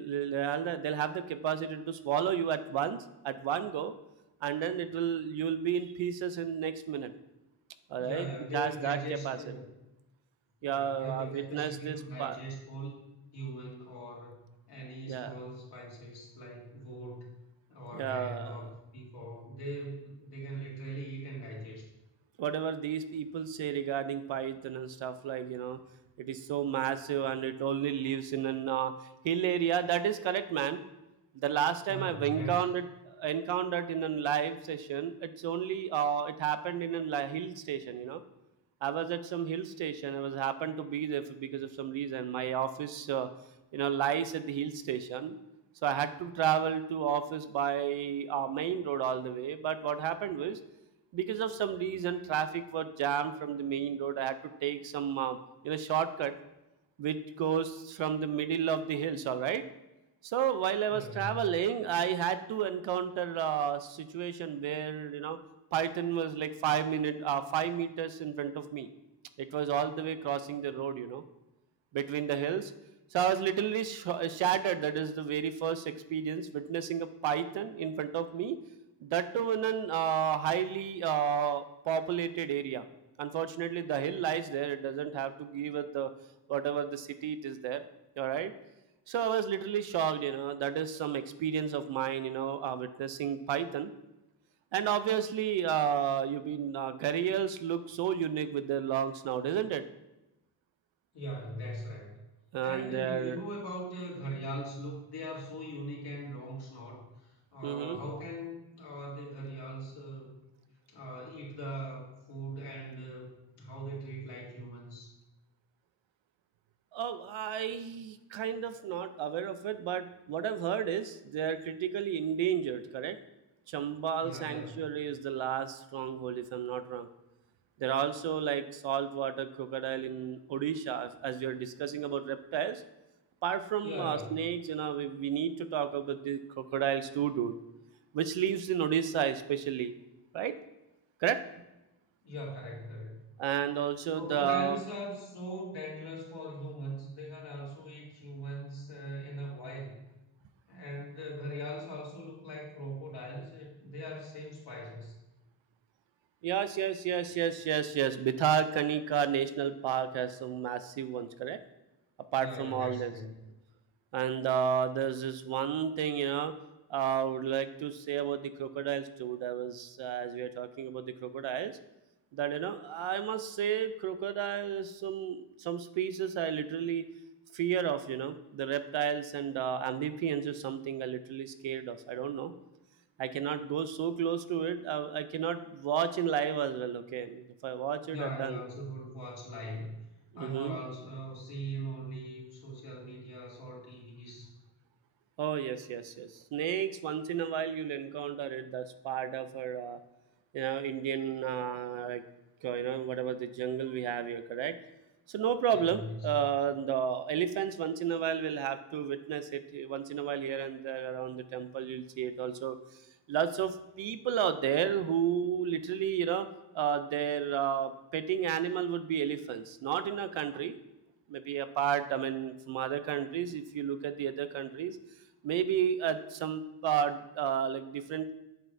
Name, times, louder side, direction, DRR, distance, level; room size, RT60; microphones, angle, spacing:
voice 1, 0.0-3.0 3.2-3.9 4.4-7.1 7.9-9.5 10.6-12.4 15.1-15.3 17.9-18.6 22.4-25.8 26.2-28.9 29.2-30.8 31.3-38.2 38.8-43.3 43.7-45.3 45.8-50.6 51.1-55.4 55.6-56.4 57.0-59.6 60.2-65.4 65.7-68.9 69.4-71.2 71.9-72.7 73.1-78.6 79.0-82.8 83.2-86.1 86.5-87.8 88.2-88.5 89.1-93.9 94.7-99.9 102.5-103.4 107.6-108.0 116.9-123.2 123.7-127.1 127.8-132.8 133.4-137.6 138.1-139.9 140.3-140.6 141.2-141.4 143.4-144.8 156.4-161.6 162.3-163.1 164.1-166.5 166.9-171.8 172.3-177.1 177.5-182.5 183.2-188.6 190.3-190.8 195.4-200.0 200.5-202.2 202.6-204.8 205.3-212.8 213.3-216.5 216.7-220.7 221.3-225.0 225.4-228.3, right 9 dB, 80° right, 12 dB, 0.6 m, -32 dB
voice 2, 7.9-9.6 10.6-13.0 13.3-17.3 17.7-18.7 18.9-21.8 31.9-32.6 60.9-61.5 101.1-102.1 102.6-107.0 107.5-110.3 110.9-115.1 124.2-124.7 133.8-134.4 142.2-143.2 144.1-150.0 150.7-155.2 162.4-163.3 188.1-190.0 190.4-194.5 205.7-206.3, right 1 dB, 60° left, -4 dB, 2.2 m, -41 dB
7.8 x 6.8 x 2.6 m, 0.94 s
wide cardioid pair, 150°, 45 cm